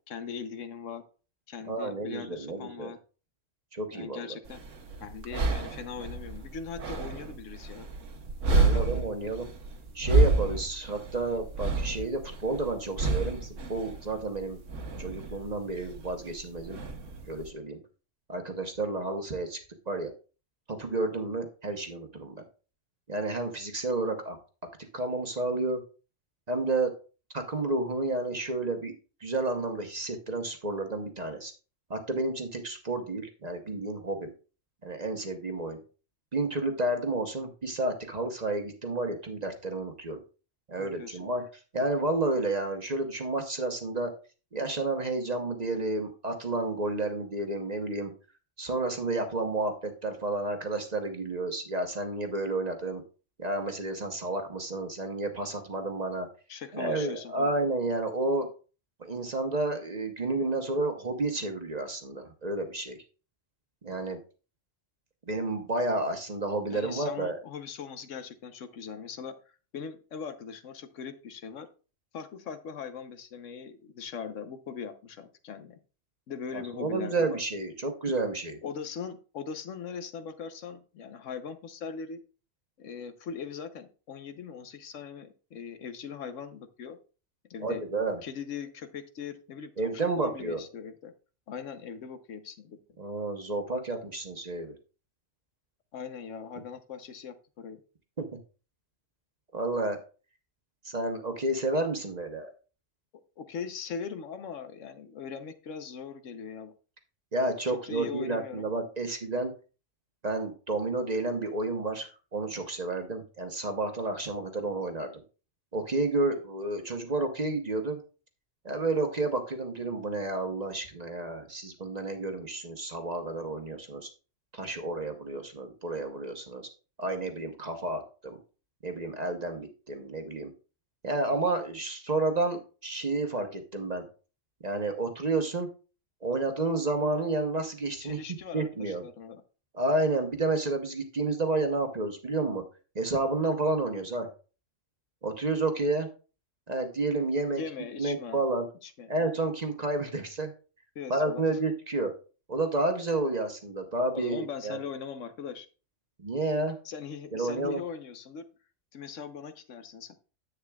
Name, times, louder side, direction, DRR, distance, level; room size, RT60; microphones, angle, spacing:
voice 1, 0.1-1.0 1.5-3.0 3.9-4.6 5.0-7.9 8.5-8.8 40.8-41.3 56.5-57.5 66.7-69.3 69.7-71.7 72.1-75.8 76.3-77.4 78.6-82.2 82.8-87.0 87.5-87.8 88.2-91.1 91.5-92.8 95.9-97.8 103.4-106.7 107.9-108.6 138.0-139.4 147.5-148.4 148.8-149.1 150.9-151.4 154.1-155.7 156.8-158.4 158.9-160.1, left 6 dB, 80° left, 10 dB, 1.2 m, -40 dB
voice 2, 1.6-2.9 3.7-4.4 8.5-9.5 9.9-14.6 15.0-16.8 17.3-17.8 18.3-19.6 19.9-20.1 20.7-22.4 23.1-24.4 24.9-25.8 26.5-26.9 27.3-28.9 29.2-31.5 31.9-34.3 34.8-35.8 36.3-40.2 40.7-41.4 41.7-44.1 44.5-48.1 48.6-53.0 53.4-56.3 56.7-58.5 59.0-63.0 63.8-64.2 65.3-67.4 76.5-78.6 87.6-88.2 89.8-90.6 93.0-94.8 98.2-98.3 99.5-100.0 100.8-102.5 107.3-109.5 110.2-115.2 115.7-118.0 118.6-124.1 124.5-126.7 127.0-128.4 128.8-130.5 131.0-134.1 134.6-135.7 136.2-138.2 138.5-139.0 139.7-142.6 142.9-144.3 145.2-146.1 146.7-147.6 148.0-148.7 149.1-150.5 151.1-152.1 152.5-154.8 156.2-156.8 157.3-157.8, right 2 dB, 35° right, 5 dB, 1.0 m, -30 dB
sound 1, 4.5-17.5, right 3 dB, 80° right, 1.4 m, -30 dB
10.0 x 8.1 x 2.3 m, 0.35 s
omnidirectional pair, 1.3 m